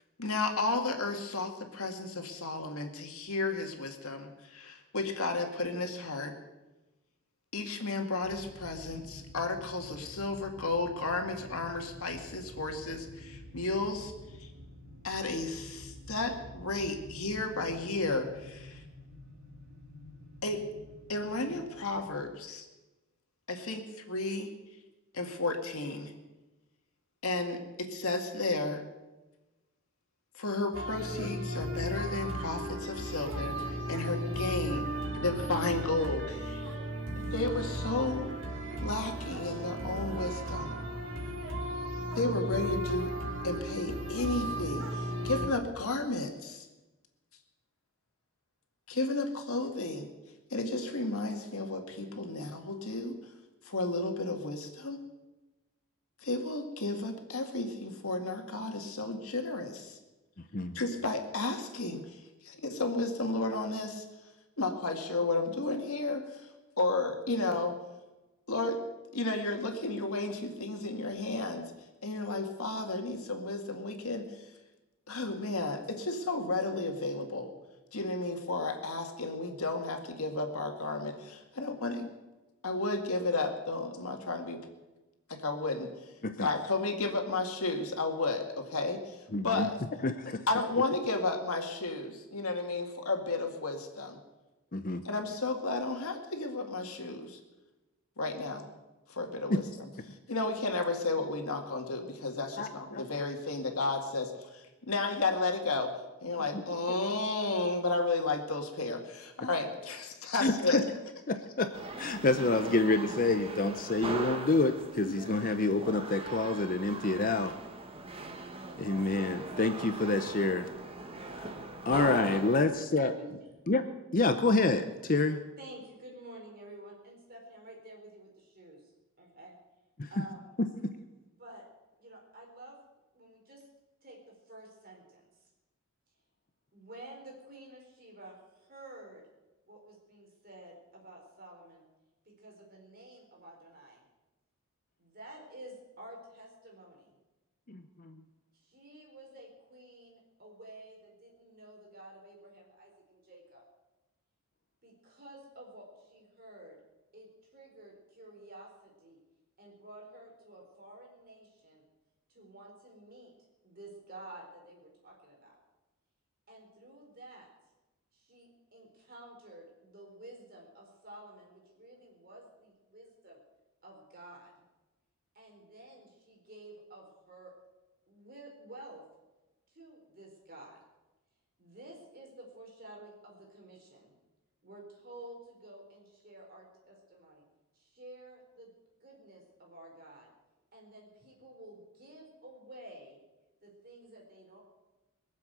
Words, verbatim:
Now all the earth sought the presence of Solomon to hear his wisdom, which God had put in his heart. Each man brought his presents, articles of silver, gold, garments, armor, spices, horses, mules, at a set rate year by year. And run your Proverbs, I think three and fourteen. And it says there, for her proceeds are better than profits of silver, and her gain than fine gold. They were so lacking in their own wisdom. They were ready to do and pay anything, giving up garments, giving up clothing. And it just reminds me of what people now will do for a little bit of wisdom. They will give up everything for it, and our God is so generous. Mm-hmm. Just by asking, can I get some wisdom, Lord, on this? I'm not quite sure what I'm doing here. Or, you know, Lord, you know, you're looking, you're weighing two things in your hands, and you're like, Father, I need some wisdom. We can, oh man, it's just so readily available. Do you know what I mean? For our asking, we don't have to give up our garment. I don't want to, I would give it up. Don't, I'm not trying to be like I wouldn't. God told me to give up my shoes. I would, okay? But I don't want to give up my shoes, you know what I mean, for a bit of wisdom. Mm-hmm. And I'm so glad I don't have to give up my shoes right now for a bit of wisdom. You know, we can't ever say what we're not going to do, because that's just not the very thing that God says. Now you got to let it go. And you're like, mm, but I really like those pair. All right, that's it. That's what I was getting ready to say. Don't say you won't do it, because he's going to have you open up that closet and empty it out. Amen. Thank you for that share. All right, let's... Uh, yeah. Yeah, go ahead, Terry. Thank you. Good morning, everyone. And Stephanie, I'm right there with you with the shoes, okay? Um, but, you know, I love when we just take the first sentence. When the Queen of Sheba heard what was being said about Solomon because of the name of Adonai, that is our testimony. Mm-hmm. She was a queen away that didn't know the God of Abraham, Isaac, and Jacob. Because of what she heard, it triggered curiosity and brought her to a foreign nation to want to meet this God that they were talking about. And through that, she encountered the wisdom of Solomon, which really was the wisdom of God. And then she gave of her wealth to this God. This is the foreshadowing of the commission. We're told to go and share our testimony, share the goodness of our God, and then people will give away the things that they don't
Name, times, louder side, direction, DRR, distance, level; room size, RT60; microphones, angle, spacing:
voice 1, 0.2-6.3 7.5-14.1 14.4-14.5 15.0-18.8 20.4-20.6 21.1-22.7 23.5-24.5 25.1-26.1 27.2-28.8 30.3-34.9 35.1-36.6 37.2-38.3 38.8-40.7 42.2-43.1 43.4-46.7 48.9-50.1 50.5-53.2 53.6-55.0 56.2-60.0 60.7-64.0 64.6-66.4 66.8-67.8 68.5-68.8 69.1-71.7 72.0-74.3 75.1-77.5 77.9-82.1 82.6-84.6 85.3-85.9 86.4-89.8 90.5-94.2 95.0-97.4 98.2-98.7 99.1-99.9 100.3-105.9 106.2-110.8, left 3 dB, 75° left, 4 dB, 2.0 m, -33 dB
sound 1, 8.2-22.2, left 1 dB, 85° right, 3.5 m, -50 dB
sound 2, 30.7-45.5, right 1 dB, 60° right, 3.3 m, -36 dB
voice 2, 89.3-89.7 90.0-90.4 94.7-95.0 99.5-99.6 102.6-102.7 102.9-103.0 110.4-110.8 111.3-111.7 112.0-117.5 118.8-120.7 121.4-121.5 121.9-123.1 123.7-123.8 124.1-125.4 130.0-130.1 130.8-130.9 147.7-148.2, left 2 dB, 40° left, 9 dB, 0.7 m, -28 dB
sound 3, 111.7-122.7, right 2 dB, 25° right, 1.2 m, -40 dB
voice 3, 125.6-128.9 129.2-129.5 130.1-130.6 131.4-131.6 132.0-132.8 133.1-133.7 134.0-135.5 136.7-139.2 139.7-141.8 142.4-144.0 145.0-147.1 148.5-153.6 154.8-156.8 157.1-159.2 159.6-161.8 162.3-163.3 163.6-165.6 166.5-167.5 168.1-173.4 173.8-174.5 175.3-177.5 178.1-179.0 179.7-180.8 181.6-184.1 184.6-187.4 187.7-188.7 189.0-190.3 190.7-193.2 193.6-194.6, right 1 dB, 40° right, 0 dB, 4.4 m, -51 dB
22.0 x 7.6 x 8.0 m, 1.1 s
head